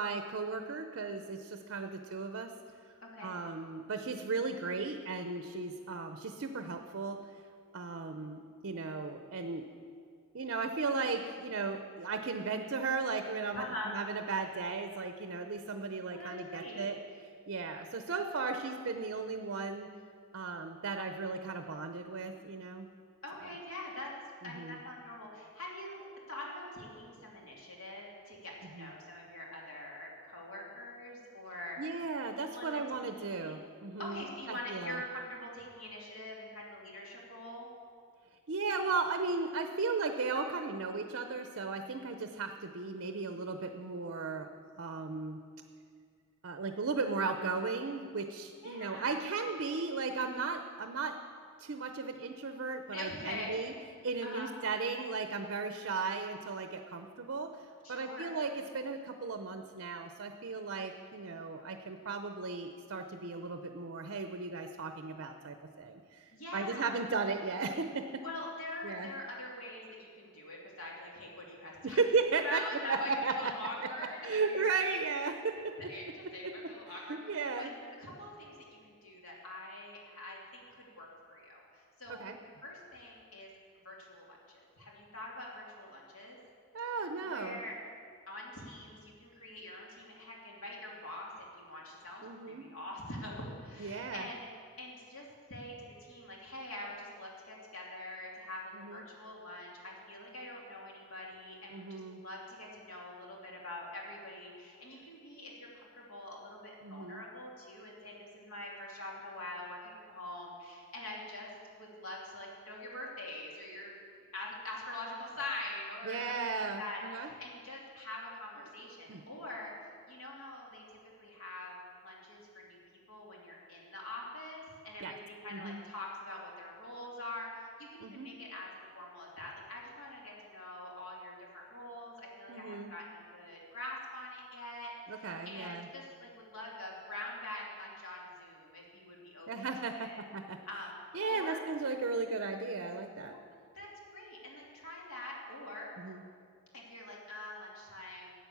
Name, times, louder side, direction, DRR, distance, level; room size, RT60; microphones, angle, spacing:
voice 1, 0.0-2.5 3.2-7.2 7.7-9.7 10.3-17.0 17.5-19.9 20.3-22.9 23.4-23.5 24.4-24.8 28.7-28.9 31.8-35.0 38.5-44.5 44.8-45.4 46.4-51.1 51.6-53.7 54.0-68.2 68.8-69.1 71.8-72.6 72.9-73.5 73.8-73.9 74.2-75.7 76.4-76.5 77.0-77.7 82.1-82.4 86.7-87.6 92.2-92.6 93.8-94.3 98.7-99.0 101.7-102.2 106.8-107.2 116.0-117.3 119.1-119.2 125.0-125.1 125.5-125.8 128.0-128.3 132.5-132.9 135.1-135.9 139.5-140.6 141.1-143.3 146.0-146.2, right 4 dB, 60° right, 7 dB, 0.6 m, -36 dB
voice 2, 3.0-3.3 13.5-13.9 16.1-16.9 23.2-24.1 24.4-31.8 32.3-33.6 34.0-37.7 48.6-49.2 52.9-53.6 54.2-54.5 57.8-58.3 66.3-66.9 68.2-72.0 72.4-74.6 75.5-82.3 82.6-83.5 83.8-84.4 84.8-86.4 87.2-87.8 88.3-94.4 94.8-113.9 114.3-119.7 120.1-120.8 121.2-121.8 122.0-122.8 123.1-139.5 139.8-140.2 140.7-141.0 141.3-141.7 143.3-143.4 143.7-145.9 146.7-148.3, left 1 dB, 75° left, -2 dB, 2.6 m, -44 dB
12.0 x 8.8 x 7.0 m, 2.2 s
head